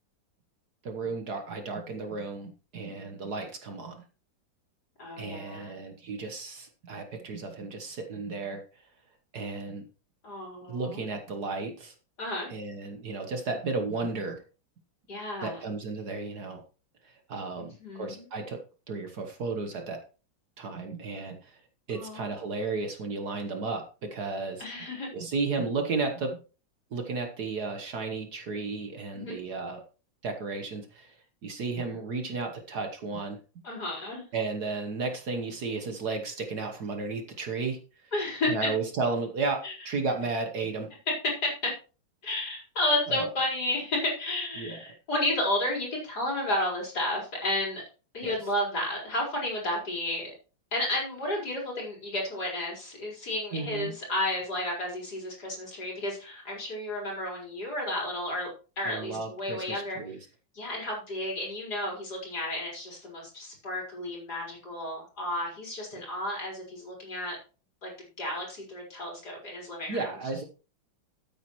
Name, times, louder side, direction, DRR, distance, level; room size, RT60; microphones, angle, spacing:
voice 1, 0.8-4.0 5.2-8.8 9.3-9.8 10.7-11.9 12.5-14.4 15.4-16.6 17.0-18.6 18.9-20.0 20.6-21.6 21.9-24.6 25.1-26.4 26.9-29.8 30.2-31.2 31.4-33.4 34.3-38.1 38.5-40.9 43.1-43.2 44.6-44.8 48.2-48.4 53.5-53.9 58.8-60.2 66.0-66.1 69.9-70.4, right 3 dB, 55° right, 5 dB, 1.6 m, -33 dB
voice 2, 5.0-5.8 10.2-11.0 12.2-12.5 15.1-15.6 17.6-18.3 21.9-22.3 24.6-25.1 29.1-29.4 33.6-34.2 38.1-38.7 39.6-39.7 41.4-41.7 42.2-47.8 48.1-50.3 50.7-58.5 58.8-60.0 60.5-67.4 67.8-67.9 68.2-70.1, left 1 dB, 50° left, -2 dB, 5.1 m, -32 dB
13.0 x 8.6 x 3.1 m, 0.35 s
omnidirectional pair, 2.2 m